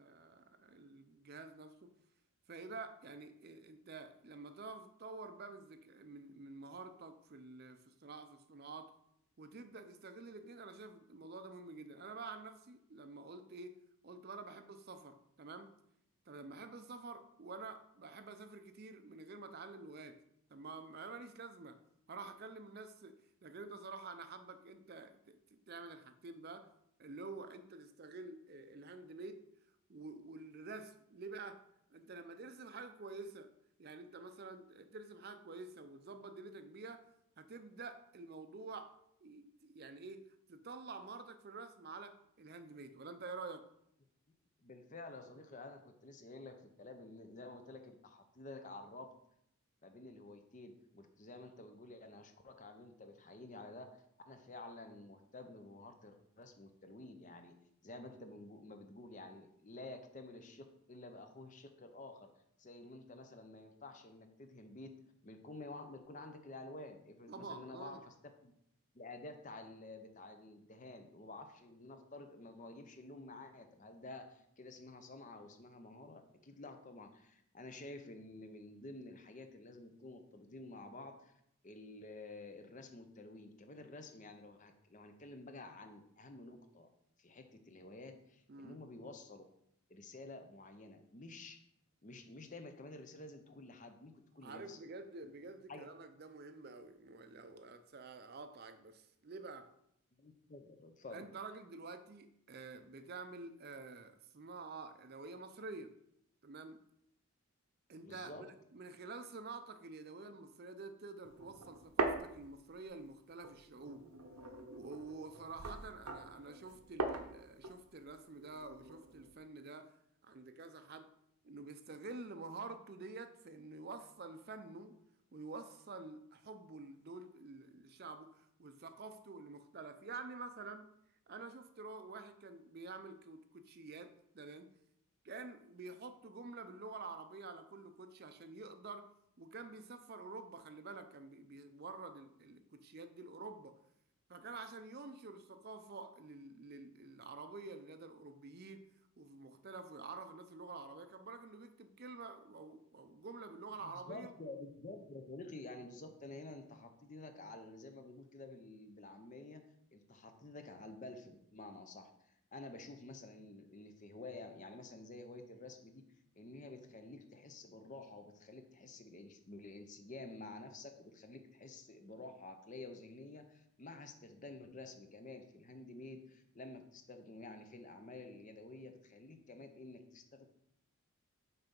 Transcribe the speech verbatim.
الجهاز نفسه. فده يعني انت لما تقدر تطور بقى بالذكاء من من مهارتك في في الصناعه في الصناعات وتبدا تستغل الاثنين، انا شايف الموضوع ده مهم جدا. انا بقى عن نفسي لما قلت ايه، قلت بقى انا بحب السفر، تمام؟ طب لما بحب السفر وانا بحب اسافر كتير من غير ما اتعلم لغات، طب ما ماليش لازمه اروح اكلم الناس. لكن انت صراحه انا حابك انت تعمل الحاجتين بقى، اللي هو انت تستغل الهاند ميد والرسم. ليه بقى؟ انت لما ترسم حاجه كويسه، يعني انت مثلا ترسم حاجه كويسه وتظبط دنيتك بيها، هتبدا الموضوع يعني ايه، تطلع مهارتك في الرسم على الهاند ميد. ولا انت ايه رايك؟ بالفعل يا صديقي، انا كنت لسه قايل لك في الكلام ان زي ما قلت لك يبقى حاطط لك على الربط ما بين الهوايتين. زي ما انت بتقول لي، انا اشكرك على ان انت بتحييني على ده. انا فعلا مهتم بمهاره الرسم والتلوين، يعني زي ما انت ما بتقول، يعني لا يكتمل الشق الا باخوه الشق الاخر. زي ما انت مثلا ما ينفعش انك تدهن بيت بيكون ما يكون عندك الالوان. افرض مثلا انا بعرف استخدم الاداه بتاع بتاع الدهان وما بعرفش ان اختار، ما بجيبش اللون معايا، طب هل ده كده اسمها صنعه او اسمها مهاره؟ اكيد لا طبعا. انا شايف ان من ضمن الحاجات اللي لازم نكونوا مرتبطين مع بعض الرسم والتلوين. كمان الرسم، يعني لو لو هنتكلم بقى عن اهم نقطه في حته الهوايات، ان هم بيوصلوا رساله معينه، مش مش مش دايما كمان الرساله لازم تكون لحد، ممكن تكون عارف. بجد بجد كلامك ده مهم قوي. لو اقطعك بس ليه بقى؟ انت راجل دلوقتي بتعمل صناعه يدويه مصريه، تمام؟ انت بالزبط. من خلال صناعتك اليدويه المصريه دي تقدر توصل ثقافتك المصريه لمختلف الشعوب. وصراحه انا انا شفت شفت الرسم ده وشفت الفن ده عند كذا حد، انه بيستغل مهارته ديت في انه يوصل فنه ويوصل حبه لدول لشعبه وثقافته المختلف. يعني مثلا انا شفت واحد كان بيعمل كوتشيات، تمام؟ كان بيحط جمله باللغه العربيه على كل كوتشي عشان يقدر، وكان بيسافر اوروبا، خلي بالك كان بيورد الكوتشيات دي لاوروبا، فكان عشان ينشر الثقافه العربيه لدى الاوروبيين وفي مختلف ويعرف الناس اللغه العربيه، كان بالك انه بيكتب كلمه او او جمله باللغه العربيه. بالظبط يا صديقي، يعني بالظبط. انا هنا انت حطيت ايدك على زي ما بنقول كده بالعاميه، انت حطيت ايدك على البلف بمعنى صح. انا بشوف مثلا ان في هوايه، يعني مثلا زي هوايه الرسم دي، ان هي بتخليك تحس بالراحه وبتخليك تحس بالانسجام مع نفسك، وبتخليك تحس براحه عقليه وذهنيه مع استخدام الرسم كمان في الهاند ميد. لما بتستخدمه يعني في الاعمال اليدويه بتخليك كمان انك تستخدم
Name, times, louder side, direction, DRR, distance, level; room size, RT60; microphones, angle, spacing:
voice 1, 0.0-1.9 2.5-8.9 9.4-13.8 14.0-15.7 16.3-20.2 20.5-21.8 22.1-26.7 27.0-29.4 29.9-31.6 31.9-33.5 33.8-37.1 37.4-40.2 40.5-43.6 67.3-68.0 88.5-88.8 94.4-99.7 101.1-105.9 106.4-106.8 107.9-114.0 114.7-120.0 120.2-121.1 121.4-124.9 125.3-130.9 131.3-134.7 135.2-139.1 139.4-143.8 144.3-148.9 149.2-154.3, right 3 dB, 45° right, 9 dB, 0.5 m, -49 dB
voice 2, 44.6-49.1 49.8-53.9 54.3-62.3 62.6-68.1 68.4-68.5 68.9-81.3 81.6-86.9 87.2-89.4 89.9-91.6 92.0-94.8 95.7-95.9 100.1-101.2 108.0-108.5 153.8-159.6 159.9-166.0 166.4-180.5, left 2 dB, 35° left, 7 dB, 0.6 m, -51 dB
sound 1, 111.2-113.1 113.4-119.3, right 3 dB, 85° right, 0.8 m, -42 dB
5.7 x 4.1 x 5.3 m, 0.74 s
head